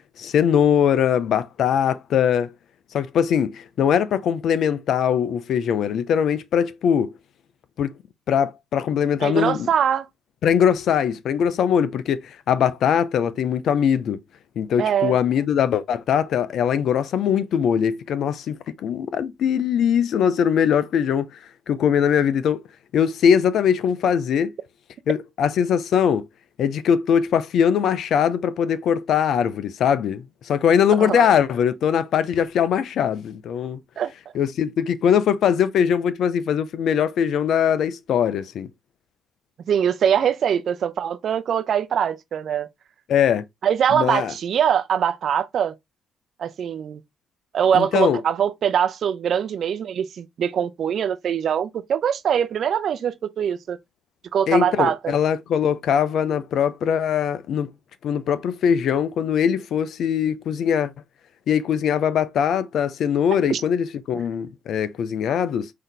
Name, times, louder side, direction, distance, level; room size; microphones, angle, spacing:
voice 1, 0.2-2.5 2.9-7.1 7.8-7.9 8.3-9.7 10.4-14.2 14.6-21.3 21.7-22.6 22.9-24.5 25.1-26.2 26.6-33.8 34.3-38.7 43.1-43.4 43.9-44.3 47.7-48.2 54.5-57.7 58.0-60.9 61.5-65.7, left 8 dB, 65° left, 0.5 m, -21 dB
voice 2, 9.2-10.1 14.8-15.2 31.0-31.3 34.0-34.1 39.7-42.7 43.6-45.7 46.4-47.0 47.5-53.8 54.3-55.2 63.5-63.6, right 8 dB, 60° right, 0.6 m, -22 dB
5.6 x 2.8 x 3.3 m
hypercardioid pair, 55°, 0 cm